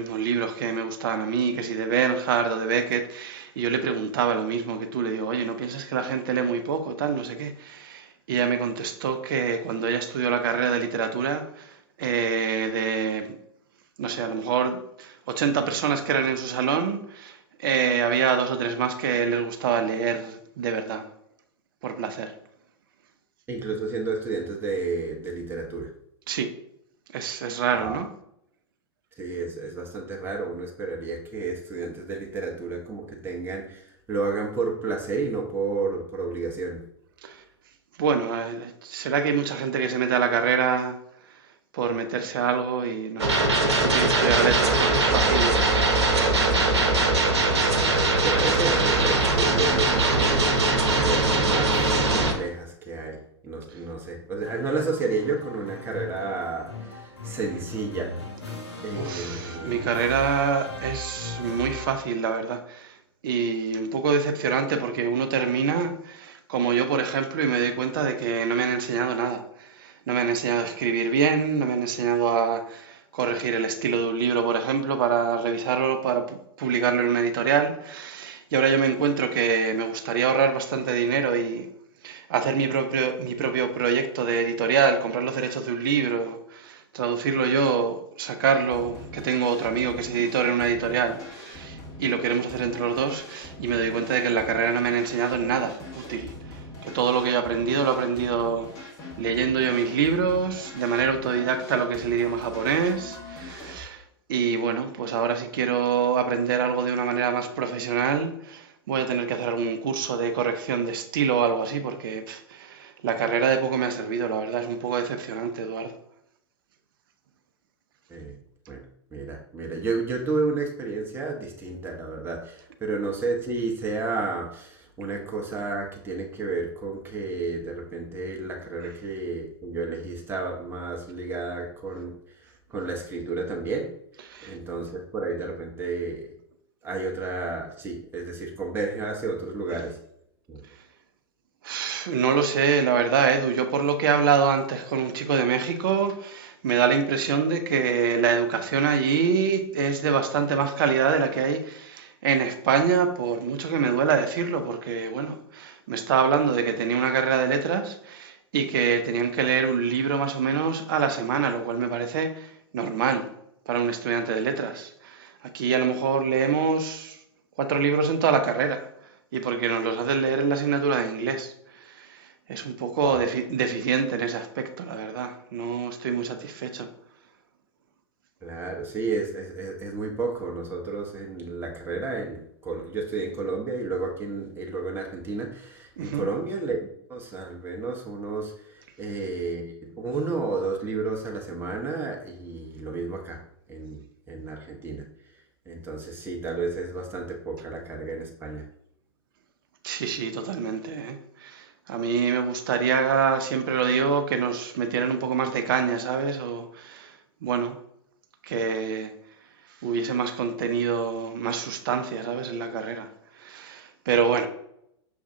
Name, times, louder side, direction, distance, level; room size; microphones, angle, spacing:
voice 1, 0.0-13.4 14.0-21.0 21.8-22.3 26.3-26.5 27.1-28.1 37.2-37.4 38.0-41.0 41.7-43.3 43.7-45.9 57.3-57.4 58.9-63.0 63.2-81.7 82.0-98.9 99.2-104.0 104.3-115.9 134.3-134.6 141.6-163.3 163.7-167.2 167.6-168.9 169.3-176.9 186.0-186.3 199.8-207.1 207.4-207.8 208.4-209.1 209.8-213.1 213.4-214.5, right 6 dB, 50° right, 0.5 m, -25 dB
voice 2, 23.5-25.9 27.7-28.0 29.2-36.9 48.2-50.5 50.9-58.2 58.8-59.8 118.1-118.4 118.7-132.2 132.7-133.9 134.4-136.3 136.8-140.0 140.5-140.6 173.0-173.2 178.4-193.4 193.7-194.0 194.3-195.1 195.7-198.7, right 4 dB, 15° right, 0.7 m, -31 dB
sound 1, 43.2-52.3, right 2 dB, 70° right, 0.8 m, -21 dB
sound 2, 54.4-62.3, left 2 dB, 70° left, 1.1 m, -38 dB
sound 3, 88.7-103.8, left 2 dB, 25° left, 1.2 m, -42 dB
6.4 x 2.3 x 2.7 m
figure-of-eight pair, 100°, 14 cm